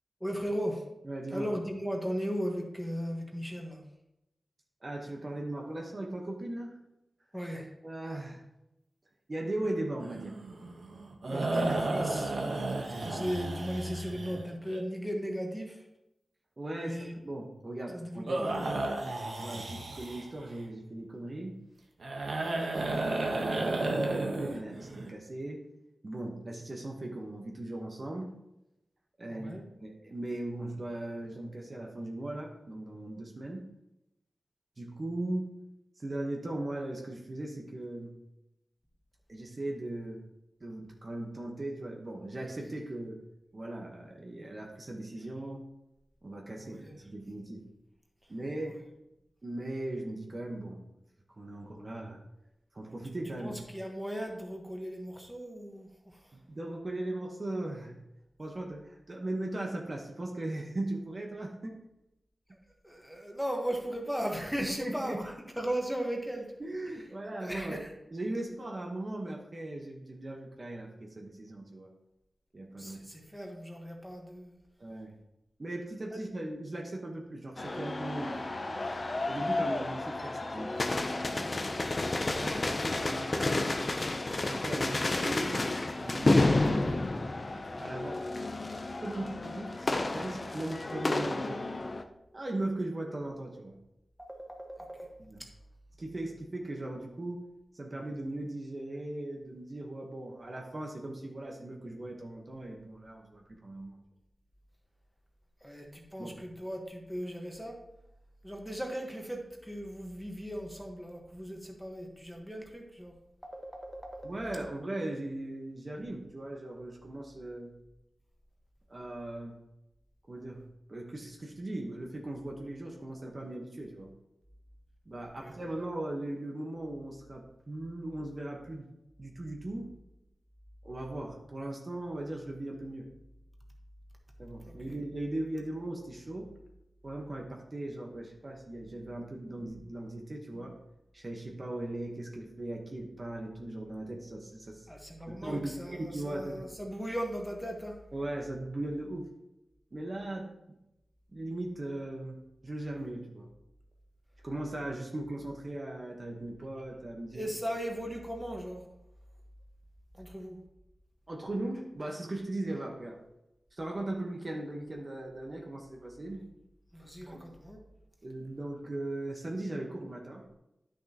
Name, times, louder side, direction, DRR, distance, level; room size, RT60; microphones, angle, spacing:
voice 1, 0.2-0.8 1.3-3.8 7.3-7.7 11.2-12.4 13.0-15.8 16.8-17.1 17.9-18.9 22.5-22.9 29.3-29.6 46.6-47.0 53.4-55.9 62.8-66.5 67.4-67.9 72.8-74.6 76.1-76.2 82.3-82.9 94.2-95.1 105.6-107.8 108.4-113.1 113.4-114.3 125.4-125.5 134.6-135.0 144.9-147.9 157.3-158.8 160.2-160.6 166.3-166.4 166.9-167.8, equal, ahead, 1 dB, 1.3 m, -37 dB
voice 2, 1.0-1.5 4.8-6.7 7.8-8.4 9.3-10.4 11.3-11.5 16.6-17.0 17.2-18.5 19.4-21.6 23.0-25.6 26.0-28.3 29.2-33.7 34.8-35.5 36.0-38.1 39.3-40.2 40.6-43.2 43.5-45.6 46.2-47.6 48.3-48.8 49.4-50.8 51.4-52.2 52.7-53.6 56.3-58.0 58.4-61.8 64.6-65.2 66.6-67.8 68.1-71.9 72.5-73.0 74.8-75.1 75.6-78.9 79.3-81.0 81.3-81.8 82.4-83.7 84.4-85.7 86.0-87.2 87.8-88.2 89.0-91.7 92.3-93.8 95.2-95.4 96.0-97.4 97.7-104.0 106.2-106.3 114.2-117.8 118.9-119.6 120.3-124.1 125.1-128.9 129.2-129.9 130.8-133.1 134.4-136.5 137.0-140.8 141.1-144.9 145.3-146.7 148.1-149.3 149.9-150.5 151.3-153.5 154.4-157.5 161.3-163.2 163.7-166.4 167.3-167.4 168.2-170.5, right 1 dB, 40° right, 0 dB, 1.2 m, -38 dB
sound 1, 10.0-14.8 18.3-20.5 22.0-25.1, right 2 dB, 80° right, 1.2 m, -33 dB
sound 2, 77.6-92.0, left 2 dB, 40° left, 0.6 m, -31 dB
10.5 x 6.5 x 2.9 m, 0.88 s
wide cardioid pair, 95°, 0 cm